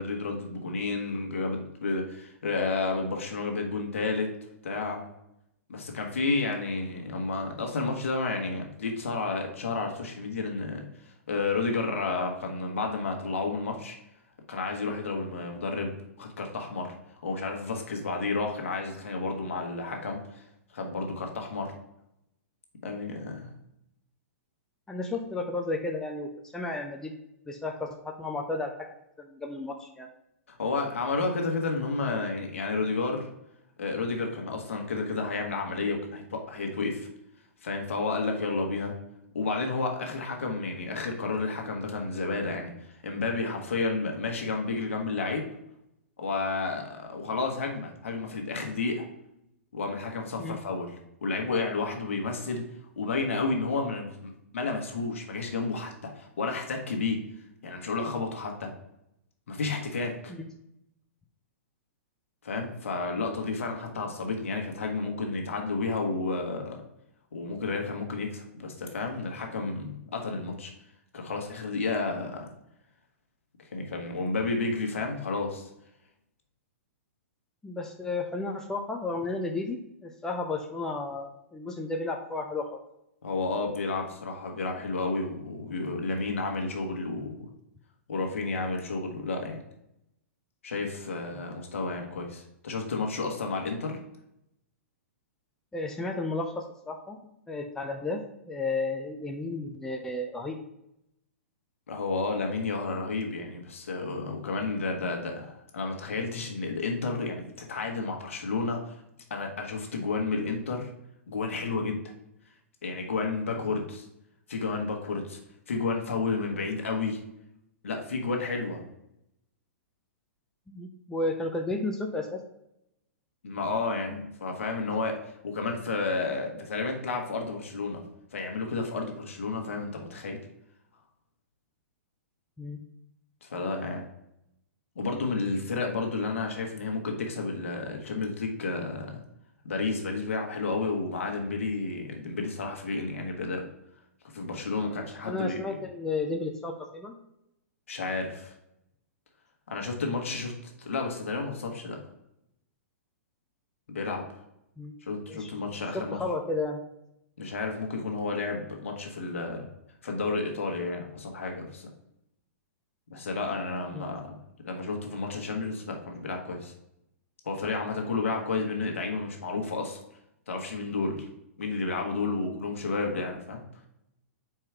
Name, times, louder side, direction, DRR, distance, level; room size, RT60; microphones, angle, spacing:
voice 1, 0.0-4.3 4.6-5.1 5.7-10.8 11.3-14.0 14.5-16.9 17.2-20.4 20.7-21.7 22.8-23.5 30.5-33.3 33.8-37.1 37.6-38.9 39.3-45.5 46.2-49.1 49.7-50.9 51.2-52.6 53.0-57.2 57.6-58.7 59.5-60.3 62.4-66.8 67.3-70.7 71.1-72.5 73.7-75.7 83.2-87.5 88.1-89.6 90.6-94.0 101.9-108.9 109.3-110.9 111.3-112.0 112.8-114.1 114.5-115.4 115.7-117.2 117.8-118.8 123.4-125.2 125.4-128.0 128.3-130.4 133.4-134.0 134.9-139.2 139.6-143.7 144.3-145.6 147.9-148.5 149.7-150.5 150.8-152.0 153.9-154.2 155.0-156.2 157.4-159.7 160.0-161.9 163.1-164.4 164.6-166.7 167.4-170.0 170.5-171.3 171.6-173.6, left 3 dB, 65° left, 2 dB, 1.4 m, -31 dB
voice 2, 24.9-27.1 27.5-28.9 29.2-30.1 50.4-50.6 60.3-60.5 77.6-82.8 91.3-91.4 95.7-97.2 97.5-100.6 120.7-122.4 132.6-132.8 145.2-147.2 154.8-154.9 155.3-155.5 155.9-156.8 163.9-164.1, left 3 dB, 5° left, 1 dB, 0.6 m, -33 dB
4.7 x 4.5 x 4.6 m, 0.81 s
figure-of-eight pair, 110°, 8 cm